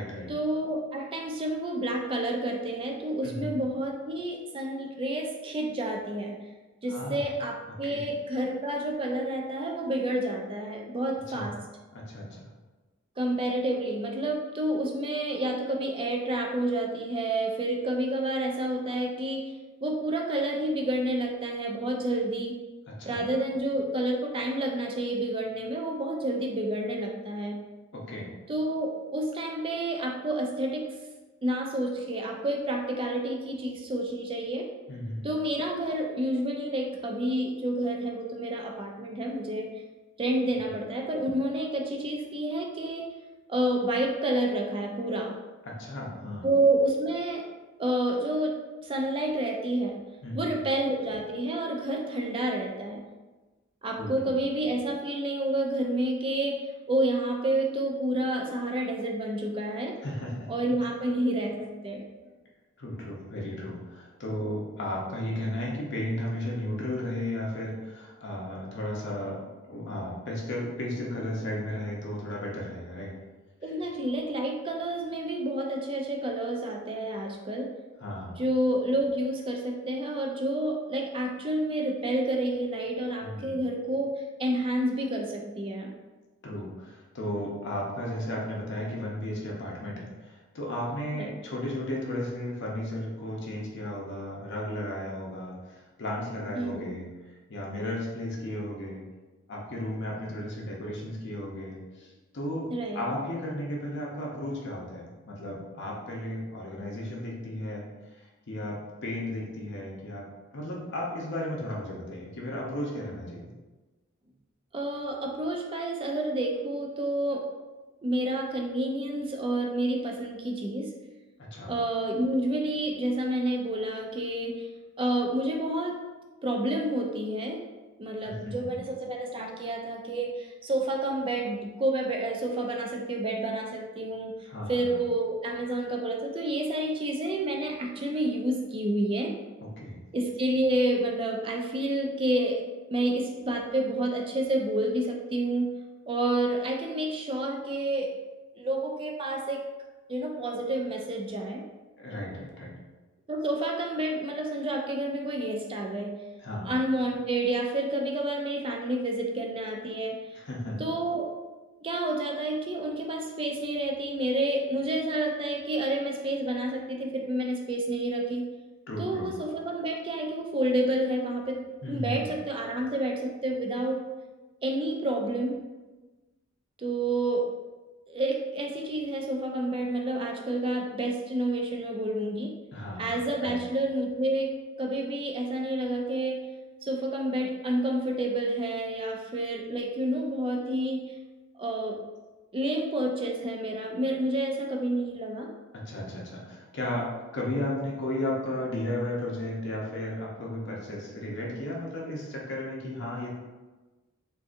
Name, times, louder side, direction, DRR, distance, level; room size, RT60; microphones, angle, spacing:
voice 1, 0.3-6.4 6.8-11.6 13.2-19.5 19.8-22.6 23.1-27.6 28.5-30.8 31.4-34.7 35.2-39.7 40.2-43.1 43.5-45.4 46.4-47.4 47.8-48.6 48.8-50.0 50.3-53.0 53.8-60.0 60.5-62.0 73.6-77.7 78.4-85.9 91.2-91.3 96.5-96.9 102.7-103.1 114.7-117.5 118.0-120.9 121.7-124.6 125.0-126.0 126.4-127.6 128.0-134.3 134.7-139.3 140.1-142.6 142.9-145.7 146.1-148.1 148.6-149.6 150.1-151.6 153.3-156.2 156.7-160.2 160.8-161.3 161.8-168.4 169.0-171.6 171.9-174.1 174.6-175.6 176.8-177.5 178.1-182.5 183.0-186.5 186.8-191.0 191.6-192.0 192.5-195.5, right 1 dB, 25° right, 2 dB, 0.4 m, -29 dB
voice 2, 6.9-7.2 7.9-8.0 11.3-11.5 11.9-12.5 23.0-23.2 27.9-28.3 34.9-35.3 45.7-46.5 50.2-50.4 53.9-54.3 60.0-60.5 60.8-60.9 62.2-62.4 62.8-73.1 73.6-73.7 78.0-78.4 83.2-83.6 86.4-99.0 99.5-102.6 102.9-108.8 109.0-110.2 110.5-113.5 121.4-121.7 128.2-128.7 134.5-135.0 139.6-140.0 152.0-152.7 156.4-156.7 160.3-160.8 168.9-169.3 171.8-172.3 182.7-183.6 195.9-197.1 197.3-203.3, left 1 dB, 60° left, -3 dB, 0.6 m, -34 dB
3.7 x 2.6 x 2.4 m, 1.2 s
head